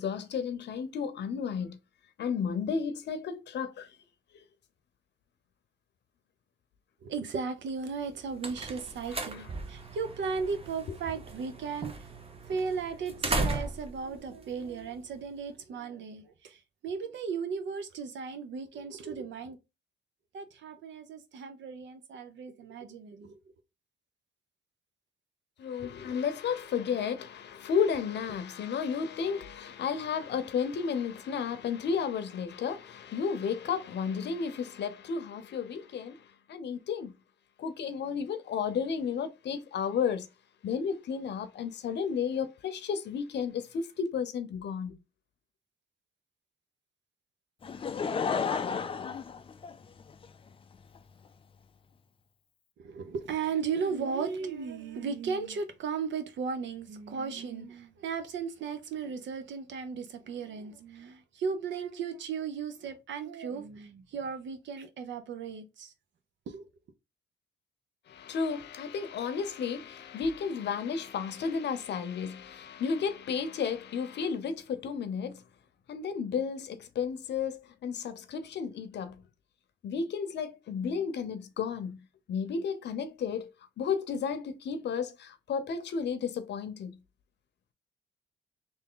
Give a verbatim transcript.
exhausted and trying to unwind, and Monday hits like a truck. Exactly, you know, it's a vicious cycle. You plan the perfect weekend, fail at it, stress about the failure, and suddenly it's Monday. Maybe the universe designed weekends to remind that happiness is temporary and salary is imaginary. True. And let's not forget food and naps. You know, you think I'll have a twenty minutes nap, and three hours later, you wake up wondering if you slept through half your weekend, and eating, cooking, or even ordering, you know, takes hours. Then you clean up, and suddenly your precious weekend is fifty percent gone. And you know what? Weekend should come with warnings, caution. Naps and snacks may result in time disappearance. You blink, you chew, you sip, and proof your weekend evaporates. True. I think honestly, weekends vanish faster than our salaries. You get paycheck, you feel rich for two minutes, and then bills, expenses, and subscriptions eat up. Weekends like blink and it's gone. Maybe they're connected, both designed to keep us perpetually disappointed.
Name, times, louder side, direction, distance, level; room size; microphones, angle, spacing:
voice 1, 0.0-1.8 2.2-3.9 10.9-11.0 25.6-37.1 37.6-40.3 40.6-45.0 68.1-75.4 75.9-79.2 79.8-82.0 82.3-83.5 83.8-87.0, left 6 dB, 60° left, 0.7 m, -33 dB
voice 2, 7.0-12.1 12.4-19.6 20.3-23.4 52.8-65.9 66.5-66.7, right 5 dB, 65° right, 0.8 m, -36 dB
sound 1, 7.9-15.4, right 2 dB, 30° right, 0.8 m, -37 dB
Laughter / Crowd, 47.6-50.3 51.0-51.1, left 6 dB, 25° left, 0.4 m, -32 dB
3.4 x 2.7 x 3.8 m
cardioid pair, 90°, 20 cm